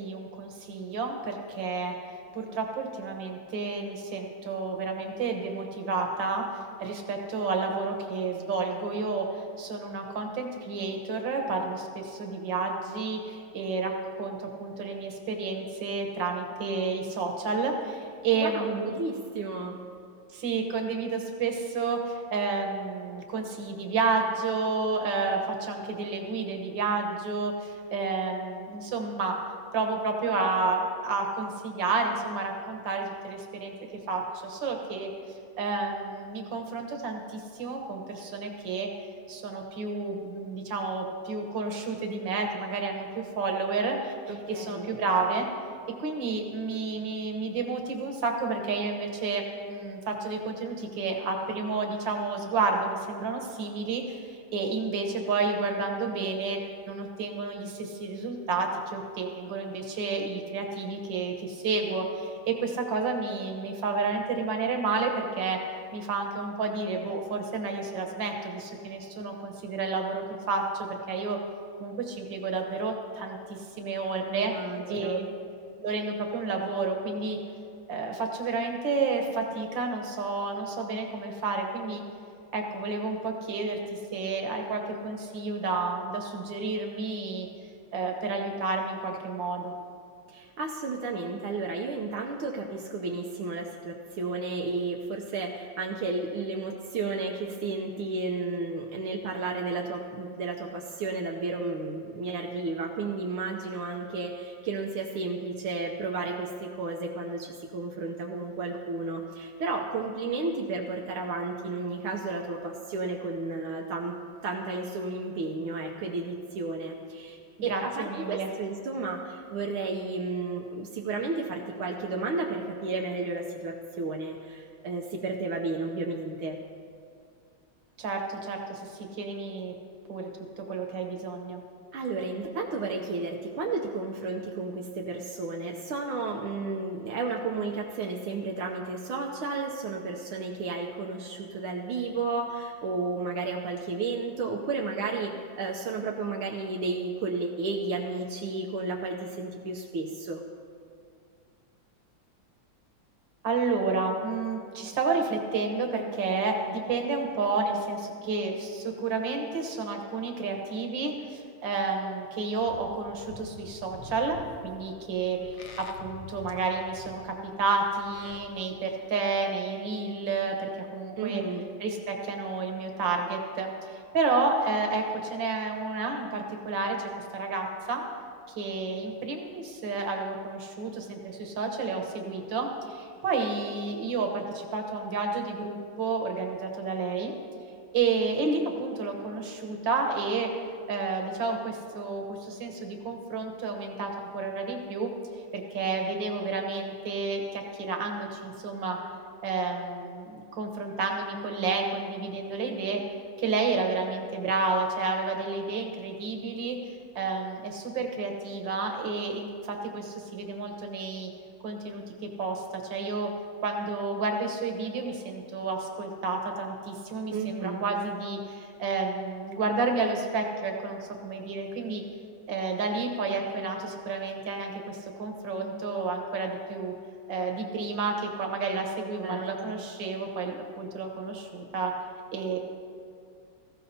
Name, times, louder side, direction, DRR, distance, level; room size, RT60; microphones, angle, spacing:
voice 1, 0.0-13.9 14.2-19.0 20.3-29.4 29.7-33.7 34.1-35.1 35.6-38.9 39.3-45.5 46.0-56.6 56.9-65.6 65.9-71.4 71.8-74.5 74.9-75.2 75.8-77.4 77.9-82.0 82.5-87.5 87.9-89.7 117.6-118.5 128.0-129.7 130.1-130.3 130.6-131.6 153.4-165.6 166.0-171.4 171.8-178.1 178.5-187.3 187.9-190.5 190.9-195.1 195.5-199.0 199.4-203.0 203.4-206.8 207.2-211.3 211.6-213.3 213.6-222.0 222.5-226.9 227.3-231.9 232.3-232.6, right 4 dB, 65° right, 3 dB, 1.9 m, -30 dB
voice 2, 18.3-19.8 44.3-44.9 74.3-75.3 90.3-114.2 114.4-126.6 131.9-150.4 171.2-171.7 217.3-217.8 229.2-229.8, right 3 dB, 80° right, 0 dB, 1.6 m, -33 dB
Livestock farm animals working animals, 162.6-168.5, left 4 dB, 60° left, 1.3 m, -47 dB
18.0 x 15.0 x 2.8 m, 2.3 s
omnidirectional pair, 2.3 m